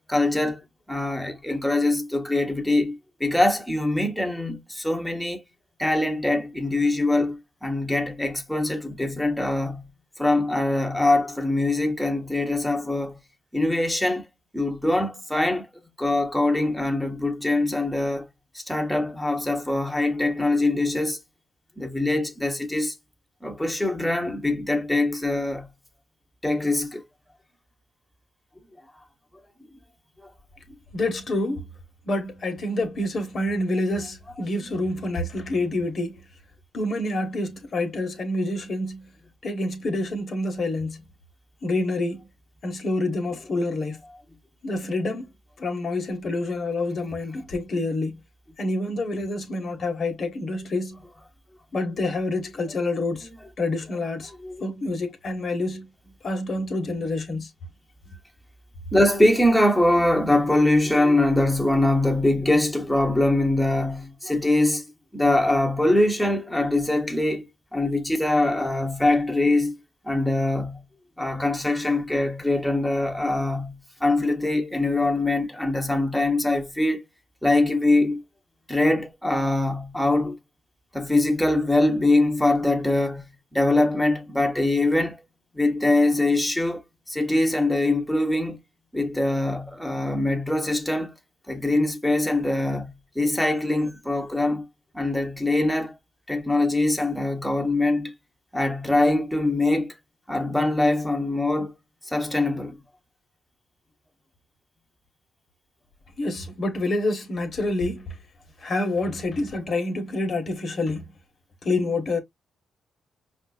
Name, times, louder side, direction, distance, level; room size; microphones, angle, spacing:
voice 1, 0.1-5.4 5.8-9.9 10.2-13.2 13.5-14.2 14.5-15.7 16.0-18.3 18.7-21.2 21.8-22.9 23.4-25.7 26.4-27.0 54.4-54.6 58.9-64.8 65.1-69.8 70.0-70.8 71.2-77.0 77.4-78.2 78.7-80.4 80.9-83.2 83.5-85.2 85.5-88.6 88.9-91.1 91.5-94.7 94.9-96.0 96.3-98.1 98.5-99.9 100.3-101.7 102.1-102.7, left 2 dB, 5° left, 1.2 m, -23 dB
voice 2, 30.9-31.6 32.0-36.2 36.7-39.1 39.4-41.0 41.6-42.3 42.6-44.0 44.6-45.3 45.6-48.2 48.6-51.0 51.7-53.3 53.6-54.3 54.6-55.9 56.2-57.5 106.2-108.1 108.6-111.0 111.6-112.2, left 2 dB, 55° left, 1.3 m, -27 dB
5.2 x 2.6 x 2.4 m
cardioid pair, 70°, 0 cm